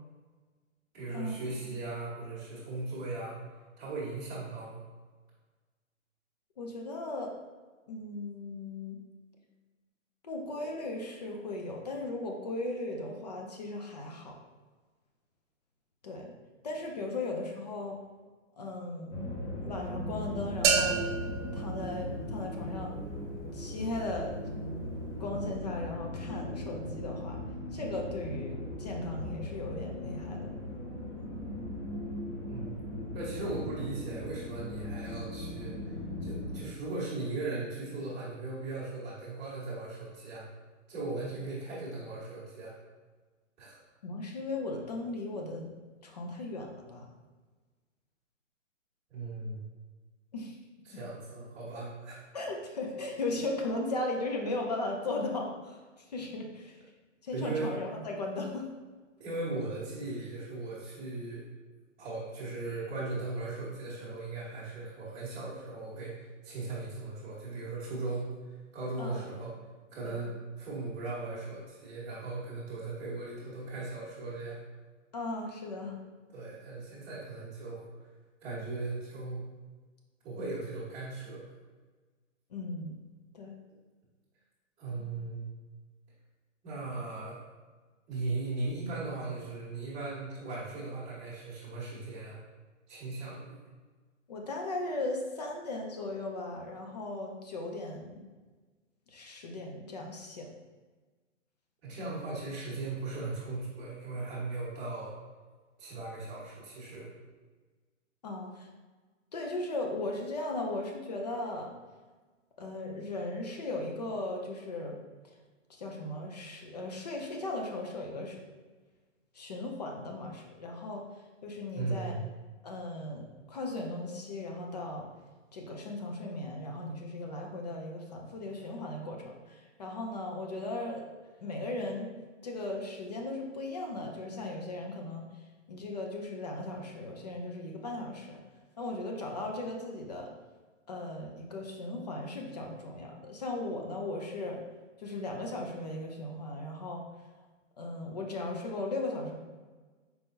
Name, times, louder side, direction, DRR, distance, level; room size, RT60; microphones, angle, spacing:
voice 1, 0.9-3.4 3.8-4.8 32.5-32.7 33.1-40.5 40.9-42.7 43.6-43.8 49.1-49.6 50.8-52.2 57.3-57.7 59.2-61.4 62.0-69.5 69.9-74.6 76.3-77.9 78.4-79.5 80.2-81.5 84.8-85.4 86.6-87.4 88.1-92.4 92.9-93.6 101.8-105.1 105.8-107.1 121.7-122.2, right 3 dB, 20° right, -14 dB, 1.3 m, -38 dB
voice 2, 6.6-7.3 7.9-9.0 10.2-14.4 16.0-16.3 16.6-18.0 18.6-19.2 19.6-21.1 21.5-22.9 23.5-24.5 25.2-27.4 27.7-30.5 44.0-45.7 46.0-47.1 50.3-50.6 52.3-56.8 57.2-58.7 69.0-69.3 70.0-70.2 75.1-76.0 82.5-83.1 83.3-83.6 85.0-85.1 94.3-98.2 99.1-100.5 108.2-108.7 109.3-111.7 112.6-115.0 115.8-118.5 119.3-121.1 121.4-122.2 122.6-125.1 125.5-131.1 131.4-132.1 132.4-135.3 135.7-138.4 138.8-140.3 140.9-144.6 145.0-147.0 147.8-149.3, left 2 dB, 35° left, 1 dB, 0.4 m, -37 dB
sound 1, 19.1-36.6, left 1 dB, 65° left, 1.5 m, -38 dB
sound 2, 20.6-22.6, right 5 dB, 60° right, 0.8 m, -30 dB
4.4 x 3.5 x 2.6 m, 1.3 s
hypercardioid pair, 155°, 39 cm